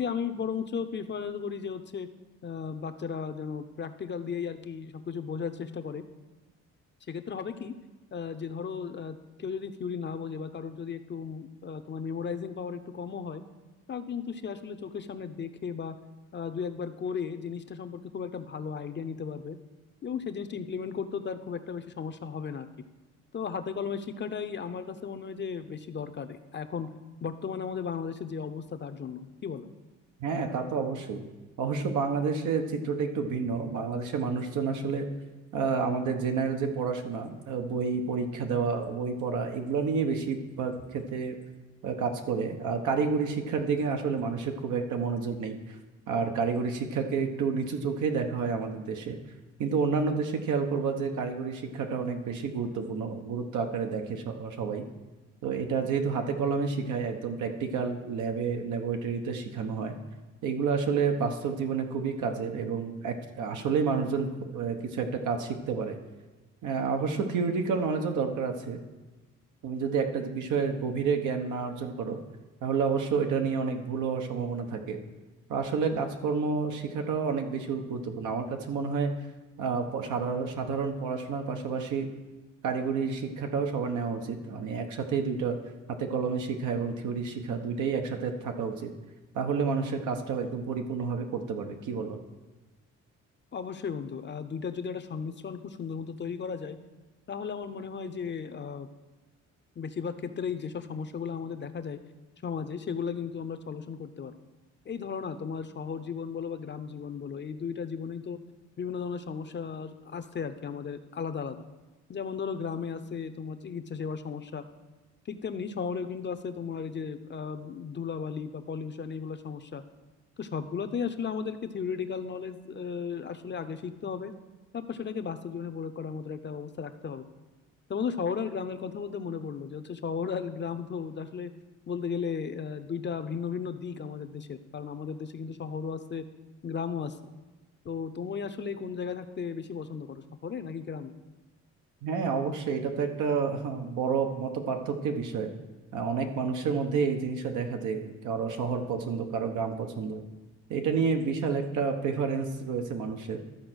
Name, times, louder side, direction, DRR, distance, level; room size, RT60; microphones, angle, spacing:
voice 1, 0.0-2.1 2.4-6.0 7.1-7.7 8.1-13.4 13.9-15.9 16.3-19.6 20.0-22.7 23.3-26.9 27.2-29.7 93.5-96.8 97.3-98.9 99.8-102.0 102.4-104.3 104.9-108.4 108.8-111.6 112.1-114.6 115.3-119.8 120.4-124.3 124.7-127.2 127.9-131.5 131.9-136.2 136.6-137.2 137.8-141.1, left 6 dB, 35° left, 9 dB, 0.7 m, -35 dB
voice 2, 30.2-31.2 31.6-35.1 35.5-41.4 41.8-45.7 46.1-49.2 49.6-54.8 55.4-60.0 60.4-64.3 64.5-66.0 66.6-68.8 69.6-72.2 72.6-75.0 75.5-79.1 79.6-82.1 82.6-85.6 85.9-88.9 89.3-92.2 142.0-145.5 145.9-150.2 150.7-153.4, right 5 dB, 80° right, 4 dB, 1.2 m, -30 dB
13.0 x 4.4 x 6.3 m, 1.2 s
cardioid pair, 90°, 30 cm